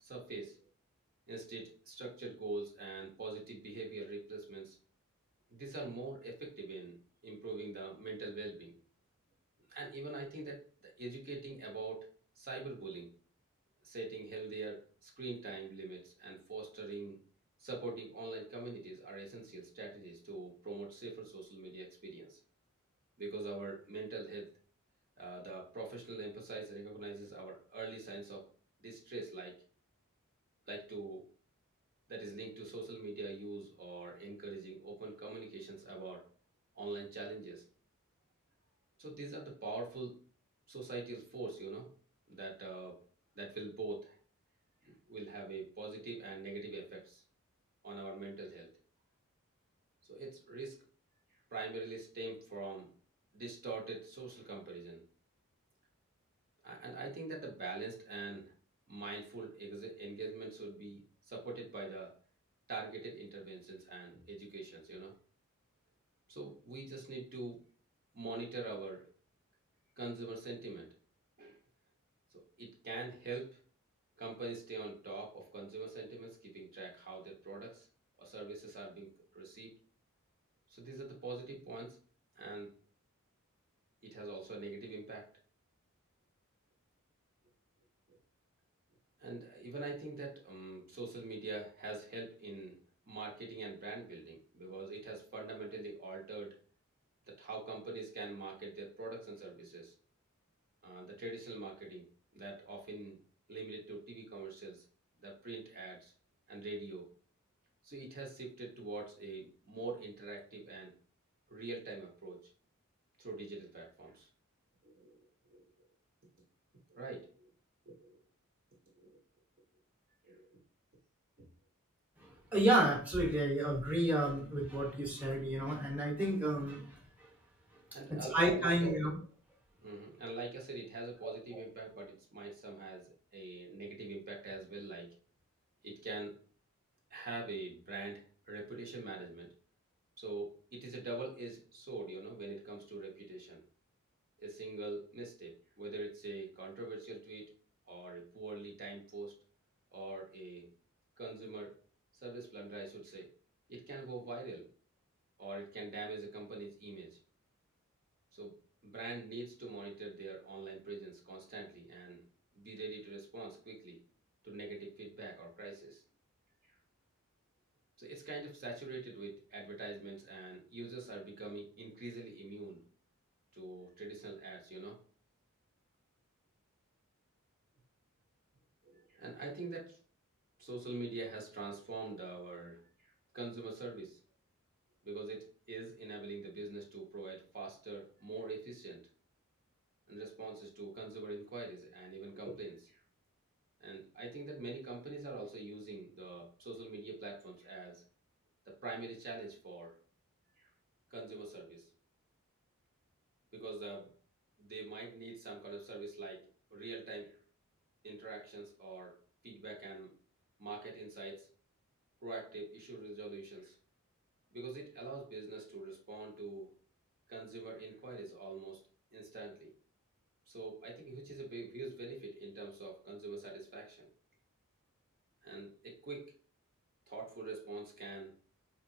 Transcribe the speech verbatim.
surface. Instead, structured goals and positive behavior replacements, these are more effective in improving the mental well-being. And even I think that the educating about cyberbullying, setting healthier screen time limits, and fostering supportive online communities are essential strategies to promote safer social media experience. Because our mental health, uh, the professional emphasis recognizes our early signs of distress, like like to that is linked to social media use or encouraging open communications about online challenges. So these are the powerful societal force, you know, that uh, that will both will have a positive and negative effects on our mental health. So its risk primarily stem from distorted social comparison. A- And I think that the balanced and mindful ex- engagement should be supported by the targeted interventions and educations, you know. So we just need to monitor our consumer sentiment. So it can help companies stay on top of consumer sentiments, keeping track how their products or services are being received. So these are the positive points, and it has also a negative impact. And even I think that um, social media has helped in marketing and brand building because it has fundamentally altered that how companies can market their products and services. Uh, the traditional marketing that often limited to T V commercials, the print ads, and radio. So it has shifted towards a more interactive and real-time approach through digital platforms. Right. Uh, yeah, absolutely. I agree um, with what you said, you know, and I think um, And it's uh, high like time, you know. Mhm. And like I said, it has a positive impact, but it might some has a negative impact as well. Like it can have a brand reputation management. So it is a double-edged sword, you know, when it comes to reputation. A single misstep, whether it's a controversial tweet or a poorly timed post or a consumer service blunder, I should say, it can go viral or it can damage a company's image. So brand needs to monitor their online presence constantly and be ready to respond quickly to negative feedback or crisis. So it's kind of saturated with advertisements and users are becoming increasingly immune to traditional ads, you know. And I think that social media has transformed our consumer service because it is enabling the business to provide faster, more efficient and responses to consumer inquiries and even complaints. And I think that many companies are also using the social media platforms as the primary challenge for consumer service because uh, they might need some kind of service like real time interactions or feedback and market insights, proactive issue resolutions, because it allows business to respond to consumer inquiries almost instantly. So I think which is a big huge benefit in terms of consumer satisfaction. And a quick, thoughtful response can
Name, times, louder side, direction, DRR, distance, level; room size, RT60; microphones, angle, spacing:
voice 1, 0.0-0.6 1.3-4.8 5.5-7.0 7.2-8.7 9.7-12.1 12.4-13.1 13.8-17.2 17.6-22.4 23.2-24.5 25.2-28.5 28.8-29.5 30.7-31.2 32.1-36.2 36.7-37.6 39.0-40.1 40.7-41.9 42.3-43.0 43.3-44.2 44.8-47.2 47.8-48.7 50.1-50.8 51.5-52.9 53.3-55.0 56.6-58.5 58.9-61.0 61.3-62.1 62.7-65.1 66.3-67.6 68.1-69.0 70.0-70.9 71.4-71.6 72.6-73.6 74.2-77.9 78.2-79.7 80.7-82.0 82.4-82.7 84.0-85.3 89.2-92.8 93.1-96.6 97.3-99.9 100.8-102.1 102.3-103.2 103.5-104.8 105.2-106.1 106.5-107.1 107.8-110.9 111.5-112.4 113.2-114.3 114.8-115.7 116.9-117.5 117.9-118.2 118.9-119.2 120.2-120.6 127.9-128.9 129.8-135.1 135.8-136.3 137.1-139.5 140.2-143.6 144.4-147.4 147.9-149.3 149.9-150.7 151.2-151.7 152.1-153.3 153.7-154.6 155.4-157.2 158.3-158.5 158.8-162.2 162.5-164.0 164.4-166.0 168.0-172.8 173.5-175.0 178.8-180.0 180.6-184.2 185.0-189.0 190.1-193.0 193.8-198.0 198.7-200.0 200.6-200.7 201.1-201.9 203.5-204.1 204.6-206.4 206.7-207.4 208.0-209.2 209.4-210.1 210.6-211.5 212.2-213.8 214.5-216.7 217.3-218.8 219.1-219.7 220.5-224.1 225.4-226.3 227.1-228.3, right 3 dB, 45° right, 0 dB, 0.9 m, -45 dB
voice 2, 122.5-126.8 128.2-129.1, right 1 dB, 10° right, -1 dB, 0.9 m, -31 dB
5.0 x 2.8 x 2.6 m, 0.43 s
head